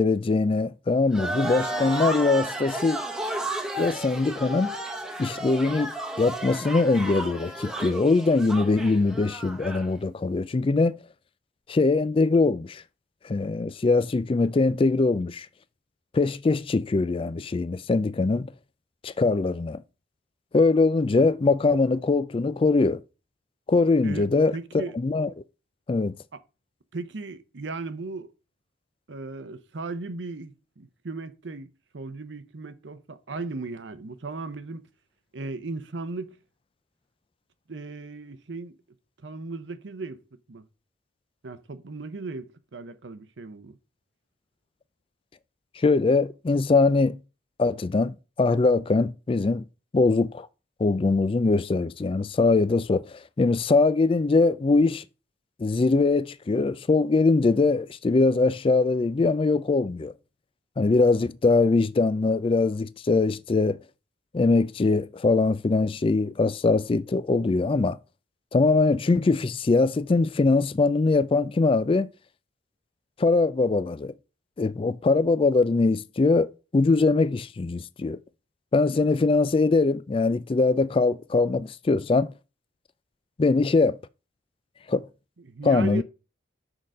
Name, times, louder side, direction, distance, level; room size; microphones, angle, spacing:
voice 1, 0.0-3.0 3.8-4.7 5.2-5.9 6.2-10.9 11.7-12.8 13.2-15.5 16.1-18.5 19.0-19.8 20.5-23.0 23.7-24.5 25.0-25.3 25.9-26.1 45.8-47.2 47.6-49.6 49.9-50.5 50.8-55.0 55.6-60.1 60.8-63.8 64.3-68.0 68.5-72.1 73.2-74.1 74.6-78.2 78.7-82.3 83.4-84.0 84.9-85.1 85.6-86.0, left 3 dB, 30° left, 0.3 m, -22 dB
sound 1, 1.1-9.9, right 1 dB, 5° right, 1.1 m, -33 dB
voice 2, 24.0-25.0 26.9-28.3 29.1-31.7 31.9-34.8 35.3-36.4 37.7-38.8 39.2-40.2 40.5-40.6 41.4-43.8 85.4-86.0, right 3 dB, 75° right, 0.7 m, -36 dB
6.4 x 3.9 x 6.3 m
head